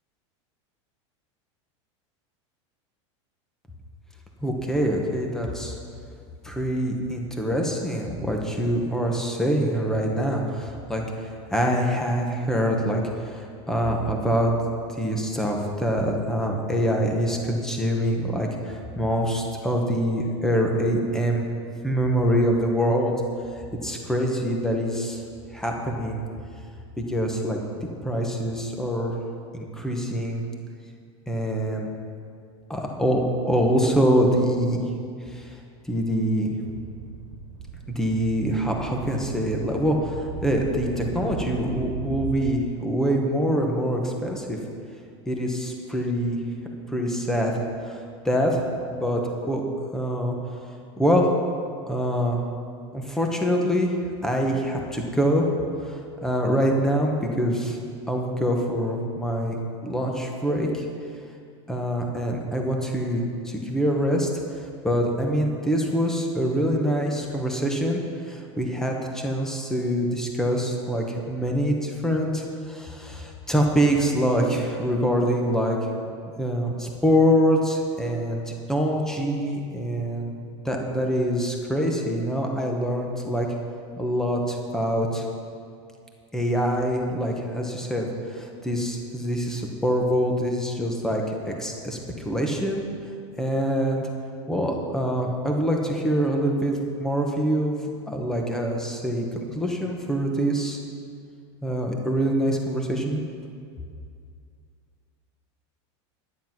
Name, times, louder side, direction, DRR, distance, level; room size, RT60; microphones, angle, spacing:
voice 1, 4.4-5.8 6.4-14.5 14.9-21.4 21.8-23.1 23.8-25.2 25.5-26.2 27.0-27.6 28.0-29.1 29.5-30.4 31.3-31.9 32.7-33.2 33.5-34.8 35.3-35.6 35.8-36.5 37.9-44.6 45.3-46.4 46.9-47.5 47.8-48.0 48.2-48.6 48.9-49.2 49.5-49.6 49.9-50.3 51.0-51.3 51.9-52.4 52.9-54.0 54.2-55.5 55.8-57.8 58.1-60.8 61.7-68.0 68.3-75.8 76.4-78.4 78.7-80.3 80.6-83.5 84.0-85.3 86.3-92.8 93.4-94.0 94.5-97.8 98.1-100.8 101.6-103.2, equal, 5° left, 1 dB, 1.0 m, -25 dB
sound 1, 36.6-42.5, right 5 dB, 80° right, 1.4 m, -37 dB
11.5 x 9.5 x 5.9 m, 2.3 s
supercardioid pair, 170°, 16 cm